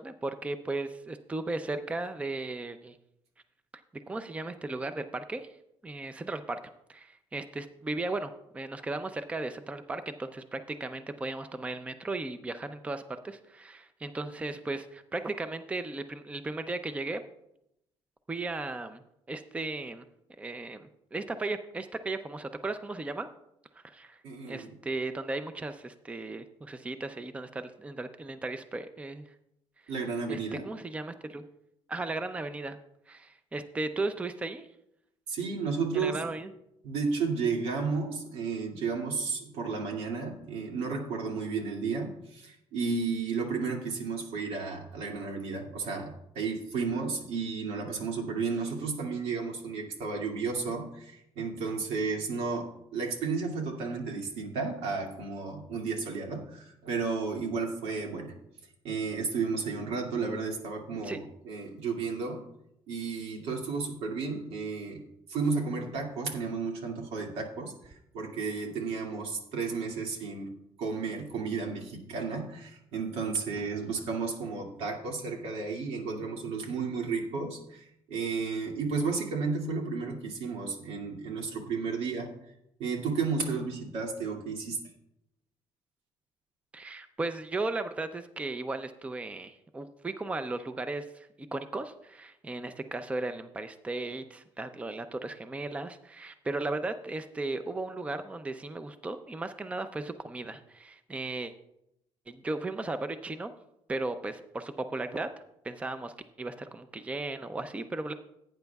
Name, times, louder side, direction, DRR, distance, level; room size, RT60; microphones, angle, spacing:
voice 1, 0.0-3.0 3.9-5.5 5.8-6.6 6.9-17.2 18.3-19.0 19.3-20.0 20.4-23.3 23.8-29.2 30.3-30.4 30.6-31.4 31.9-32.8 33.1-34.7 35.9-36.5 61.0-61.2 86.7-101.5 102.3-103.5 103.9-105.3 105.6-108.1, right 2 dB, 15° right, 10 dB, 0.5 m, -36 dB
voice 2, 24.2-24.8 29.9-30.7 35.3-36.3 36.8-58.3 58.8-62.4 62.9-65.0 65.3-70.5 70.8-82.3 82.8-84.8, right 4 dB, 85° right, 1 dB, 2.3 m, -33 dB
17.0 x 9.1 x 2.3 m, 0.81 s
cardioid pair, 130°, 10 cm